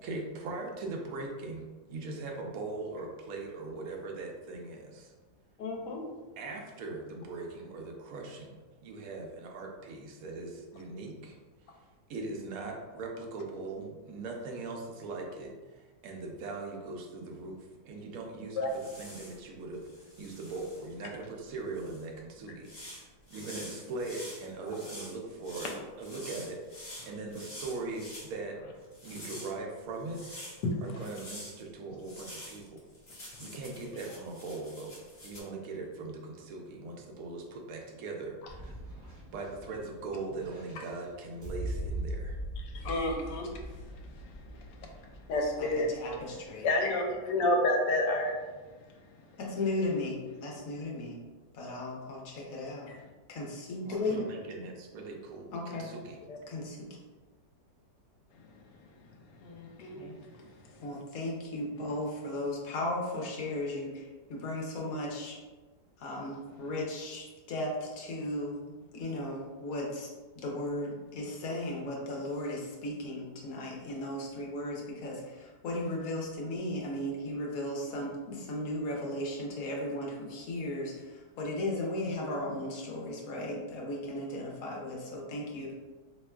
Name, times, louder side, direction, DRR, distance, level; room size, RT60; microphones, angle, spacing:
voice 1, 0.0-5.1 6.4-11.4 11.7-11.8 12.1-25.7 26.0-28.6 29.0-30.2 30.8-32.9 33.4-38.8 39.3-42.4 53.8-56.2, right 3 dB, 70° right, 1 dB, 0.8 m, -40 dB
voice 2, 5.6-6.0 18.6-18.7 42.7-43.5 45.3-45.9 46.6-48.3 56.3-56.4 59.4-60.0, left 1 dB, 80° left, 2 dB, 1.2 m, -29 dB
sound 1, 18.7-19.4 19.8-20.9 21.7-22.0 22.6-28.3 28.8-30.6 31.0-31.6 32.0-35.4, left 1 dB, 40° left, 0.6 m, -47 dB
sound 2, 38.5-46.4, right 1 dB, 15° right, 0.6 m, -41 dB
voice 3, 45.6-46.7 49.4-51.2 51.5-52.9 53.3-54.2 55.5-55.9 56.5-57.0 59.6-60.2 60.8-65.4 66.0-70.1 70.3-85.7, left 1 dB, 65° left, -2 dB, 1.0 m, -36 dB
3.3 x 2.9 x 2.3 m, 1.3 s
omnidirectional pair, 1.8 m